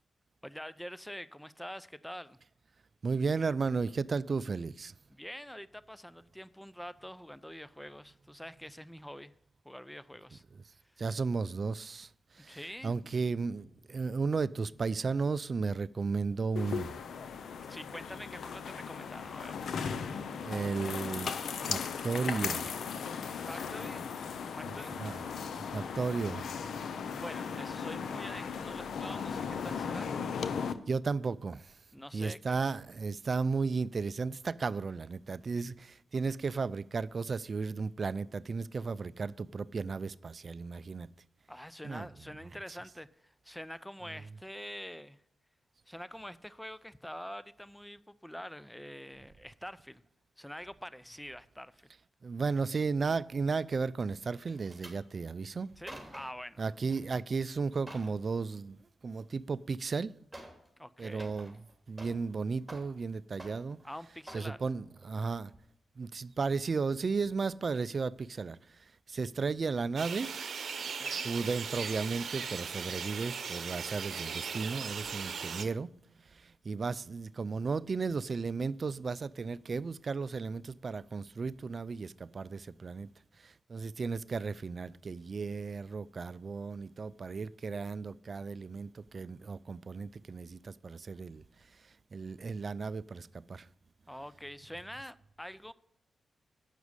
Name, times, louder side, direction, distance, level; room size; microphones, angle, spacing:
voice 1, 0.4-2.4 5.1-9.3 9.6-10.4 12.5-13.1 17.7-19.6 23.5-24.0 24.5-25.0 27.1-30.1 30.8-30.9 31.9-32.4 41.5-45.2 45.9-50.0 50.4-51.9 55.8-56.6 60.8-61.3 63.8-64.6 70.8-71.3 94.1-95.7, equal, 5° left, 0.5 m, -45 dB
voice 2, 3.0-4.9 11.0-12.1 12.3-17.0 20.4-21.3 21.6-22.7 24.7-25.4 25.7-26.4 30.9-31.7 32.1-41.1 41.8-42.1 52.2-55.7 56.6-58.8 59.0-60.1 61.0-61.6 61.9-63.8 64.3-65.5 66.0-68.6 69.1-70.3 71.2-75.9 76.3-83.1 83.4-91.4 92.1-93.7, right 4 dB, 50° right, 0.4 m, -34 dB
sound 1, 16.6-30.7, left 6 dB, 75° left, 0.6 m, -37 dB
Breaking a door or Cardboard boxes breaking, 54.4-55.0 55.6-56.4 56.9-57.2 57.6-58.2 59.5-59.6 60.3-60.7 61.0-62.3 62.6-63.1 63.4-63.9 64.3-64.5 65.0-65.2 65.5-65.6, right 1 dB, 10° right, 3.1 m, -49 dB
sound 2, 70.0-75.6, right 6 dB, 70° right, 0.8 m, -38 dB
8.2 x 6.0 x 8.1 m
supercardioid pair, 50°, 0 cm